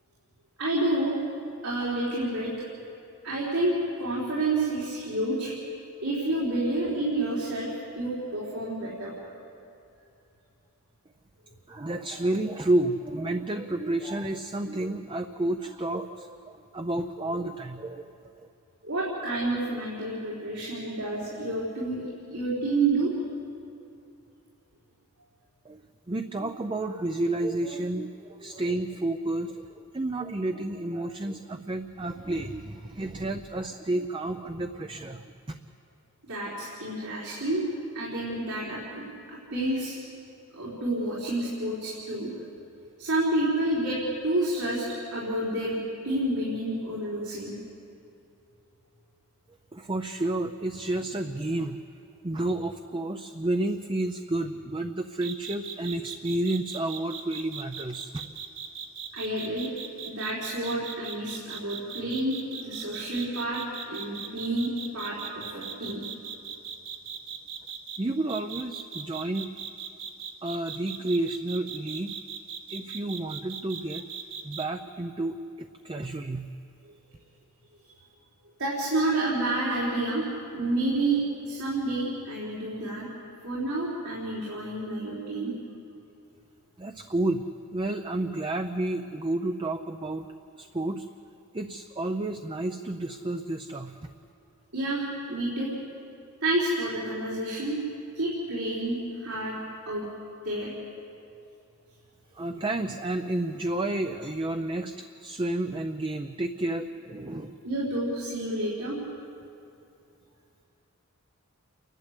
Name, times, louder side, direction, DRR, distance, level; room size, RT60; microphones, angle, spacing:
voice 1, 0.6-1.2 1.6-2.7 3.2-5.5 6.0-9.1 18.8-22.0 22.3-23.1 36.3-40.0 40.5-42.3 42.8-47.6 59.1-59.7 60.1-63.6 63.9-66.0 76.8-76.9 78.6-80.3 80.5-83.0 83.4-85.5 94.7-95.7 96.4-97.8 98.1-99.6 99.9-100.0 100.4-100.7 107.6-109.0, right 2 dB, 80° right, -8 dB, 4.5 m, -29 dB
voice 2, 11.7-18.5 25.7-25.8 26.1-35.6 49.7-51.8 52.2-58.2 68.0-69.5 70.4-72.2 72.7-74.0 74.4-76.5 86.8-87.4 87.7-90.3 90.6-91.1 91.5-94.1 102.4-107.6, right 2 dB, 20° right, 6 dB, 0.5 m, -31 dB
sound 1, 55.2-68.0 68.3-74.6, right 7 dB, 60° right, 1.5 m, -38 dB
29.5 x 12.0 x 8.2 m, 2.6 s
head